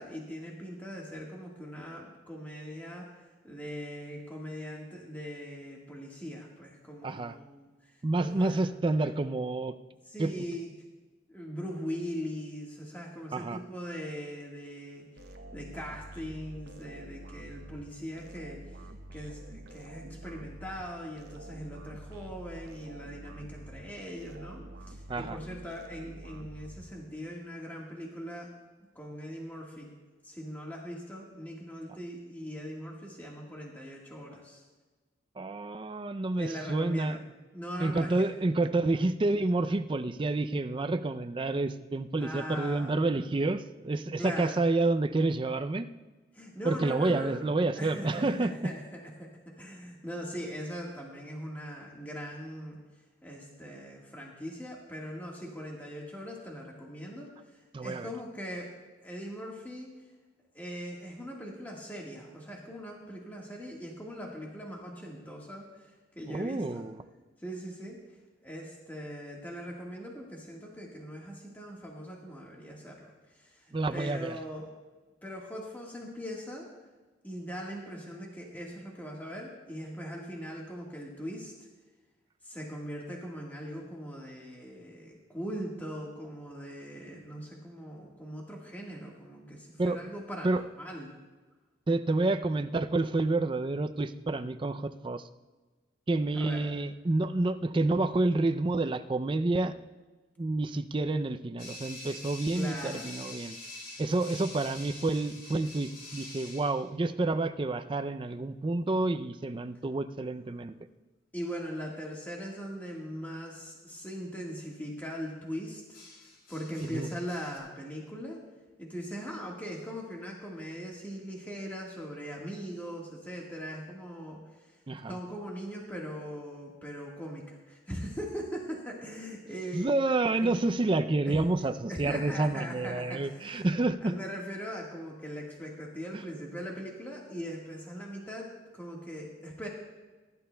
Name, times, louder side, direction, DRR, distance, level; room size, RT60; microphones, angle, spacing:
voice 1, 0.0-8.6 10.1-10.7 11.3-28.5 28.9-29.9 30.2-34.6 36.4-37.2 37.5-38.3 42.2-43.0 44.2-44.6 46.3-47.4 47.8-52.8 53.2-58.7 59.0-59.9 60.5-66.9 67.4-68.0 68.4-74.7 75.2-76.7 77.2-81.5 82.4-91.1 96.3-96.7 102.5-103.1 111.3-116.0 116.5-118.4 118.8-124.8 125.1-129.9 130.4-130.6 131.2-133.7 134.0-139.7, equal, 10° left, -2 dB, 1.5 m, -40 dB
voice 2, 7.0-7.3 8.0-9.8 10.2-10.3 13.3-13.6 25.1-25.4 35.4-37.2 37.8-45.9 46.7-48.6 57.7-58.1 66.3-67.0 73.7-74.4 89.8-90.0 90.4-90.6 91.9-95.3 96.1-99.7 100.4-103.6 104.0-110.7 116.8-117.1 124.9-125.2 129.7-134.2 136.1-136.2, right 2 dB, 25° right, 9 dB, 0.4 m, -29 dB
sound 1, 15.2-27.4, right 1 dB, 55° right, 0.7 m, -47 dB
sound 2, 101.6-106.9 110.4-110.7 115.9-117.6, left 2 dB, 80° left, 3.1 m, -46 dB
22.0 x 11.5 x 2.2 m, 1.3 s
head